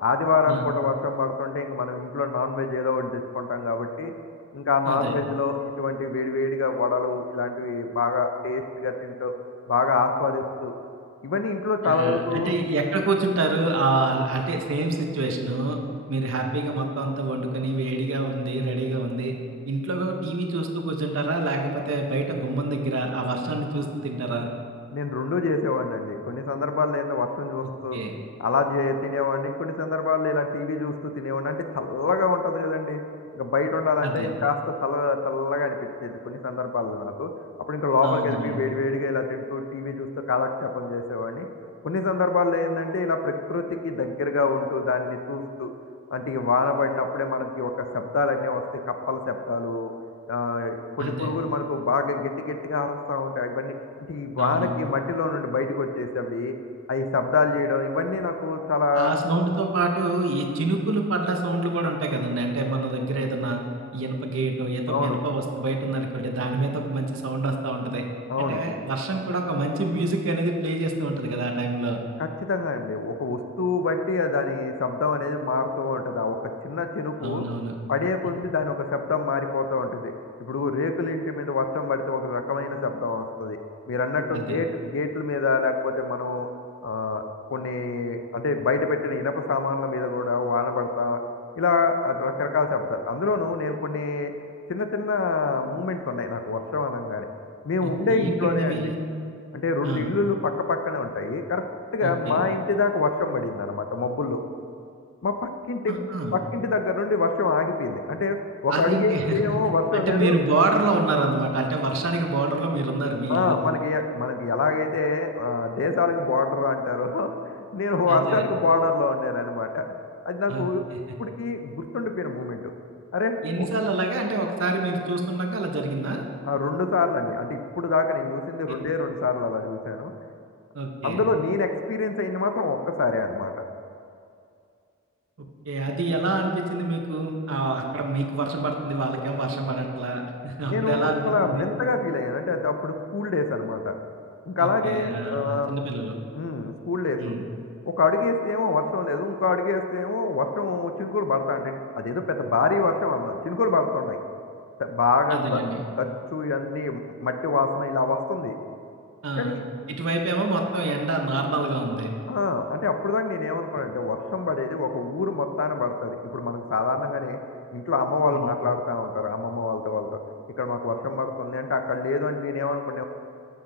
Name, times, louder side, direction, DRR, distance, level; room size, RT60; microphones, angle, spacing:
voice 1, 0.0-4.1 4.5-9.3 9.7-10.7 11.2-12.6 24.9-28.0 28.4-33.0 33.3-37.3 37.7-41.5 41.8-45.7 46.1-49.9 50.3-53.7 54.1-56.5 56.9-59.2 64.9-65.2 68.3-68.6 72.2-77.5 77.9-80.1 80.4-83.6 83.9-86.5 86.8-87.2 87.5-91.2 91.6-94.3 94.7-97.2 97.6-98.9 99.5-101.6 101.9-104.4 105.2-106.1 106.3-108.4 108.6-110.4 113.3-119.9 120.3-120.8 121.2-122.7 123.1-123.7 126.4-130.1 131.0-133.5 140.7-144.0 144.5-145.7 146.3-147.3 147.9-154.2 154.8-155.6 156.0-158.5 159.4-159.6 162.3-167.4 167.7-170.2 170.6-173.0, left 4 dB, 65° left, 8 dB, 0.4 m, -26 dB
voice 2, 11.8-15.8 16.1-19.4 19.6-24.5 27.6-28.1 34.0-34.3 38.0-38.6 51.0-51.3 54.4-54.7 59.0-63.6 63.9-68.0 68.4-72.0 77.2-77.7 84.3-84.6 97.8-99.0 99.8-100.1 102.0-102.4 105.9-106.4 108.7-109.6 109.9-113.5 118.1-118.4 120.5-120.6 123.4-126.2 130.7-131.2 135.4-141.7 144.6-146.1 147.2-147.4 155.3-155.8 159.2-159.6 159.9-162.1 168.3-168.5, right 2 dB, 75° right, 4 dB, 0.7 m, -27 dB
7.0 x 5.7 x 3.8 m, 2.4 s
head